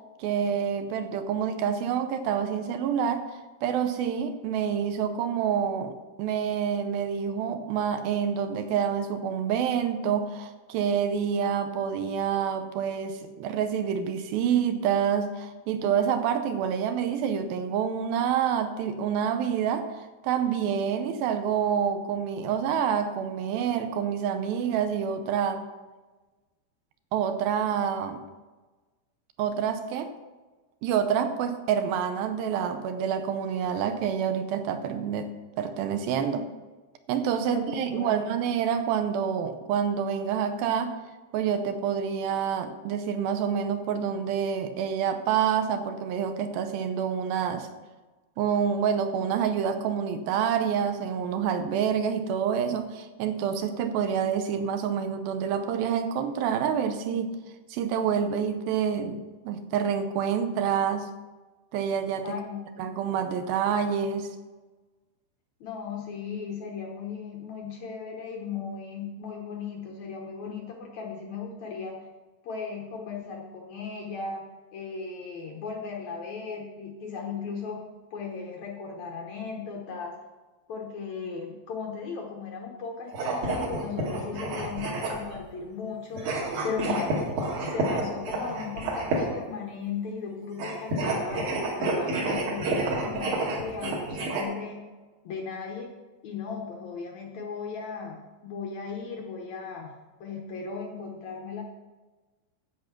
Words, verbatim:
que perdió comunicación, que estaba sin celular, pero sí me hizo como, me, me dijo ma- en dónde quedaba en su convento, qué día podía pues recibir visitas y toda esa parte. Igual ella me dice, yo tengo una, acti- una vida también y salgo con mi, o sea, a comer con mis amigas y otra, otra, otras que, y otras pues hermanas de la, pues, de la comunidad a la que ella ahorita está perne- perteneciendo. Entonces, de igual manera, cuando, cuando vengas acá, pues yo te podría decir más o menos por dónde ella pasa, porque me dijo que está haciendo unas un- bueno, con unas ayudas comunitarias, en unos albergues y todo eso. Entonces te podría decir más o menos dónde la podrías encontrar, a ver si, si te vuelves y te, pues, te reencuentras, te, ella ya te Ay, no. contará con más detalles. No, sí, sería muy, muy chévere y muy, muy bonito, sería muy bonito porque a mí sí me gustaría, pues, conversar con ella, eh, volverla a ver, qui- quizás incluso, pues, recordar anécdotas, porque, como te digo, como éramos pocas chicas, pues nosotras sí solíamos como compartir mucho, pero mira que se pasó como a un contacto permanente y de un grupo tan cerrado a, a completamente no hablarle y a no saber de de nadie. Y no, pues obviamente voy a, voy a ir, voy a, pues espero encontrármela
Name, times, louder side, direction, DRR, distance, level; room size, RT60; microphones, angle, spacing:
voice 1, 0.2-25.7 27.1-28.2 29.4-30.1 30.8-35.3 35.6-36.5 37.1-41.0 41.3-47.7 48.4-57.4 57.7-61.1 61.7-62.4 62.8-64.3, right 8 dB, 75° right, 8 dB, 2.2 m, -27 dB
voice 2, 37.5-38.2 62.2-62.9 65.6-72.1 72.4-77.9 78.1-80.2 80.7-86.2 86.6-87.1 87.7-94.8 95.2-95.9 96.2-99.9 100.2-101.6, left 5 dB, 80° left, 1 dB, 1.6 m, -36 dB
sound 1, 83.1-85.4 86.2-89.4 90.5-94.4, right 2 dB, 60° right, 3.8 m, -29 dB
10.5 x 8.2 x 5.9 m, 1.2 s
omnidirectional pair, 4.8 m